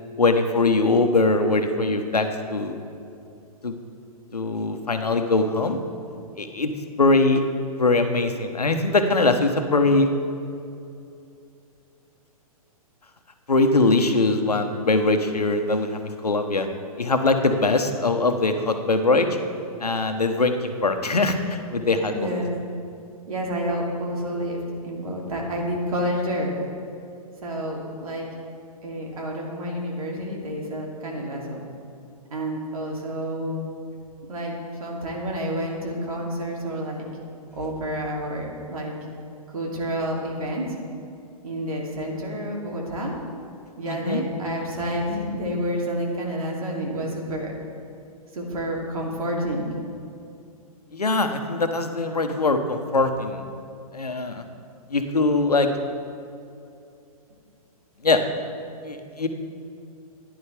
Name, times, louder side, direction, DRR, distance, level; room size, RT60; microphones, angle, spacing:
voice 1, 0.2-2.8 3.6-3.7 4.3-5.8 6.4-6.7 7.0-7.4 7.8-10.1 13.5-16.7 17.0-19.3 19.8-22.4 43.9-44.2 50.9-53.4 53.9-54.4 54.9-55.7 58.0-58.2 58.8-59.3, left 3 dB, 85° left, 6 dB, 1.0 m, -22 dB
voice 2, 22.1-22.5 23.3-24.6 24.8-26.6 27.4-28.3 28.8-31.6 32.3-33.6 34.3-37.0 37.5-38.9 39.5-40.6 41.4-43.2 43.8-47.5 48.3-49.7, equal, 65° right, -1 dB, 2.7 m, -29 dB
15.0 x 10.0 x 3.4 m, 2.6 s
figure-of-eight pair, 115°, 19 cm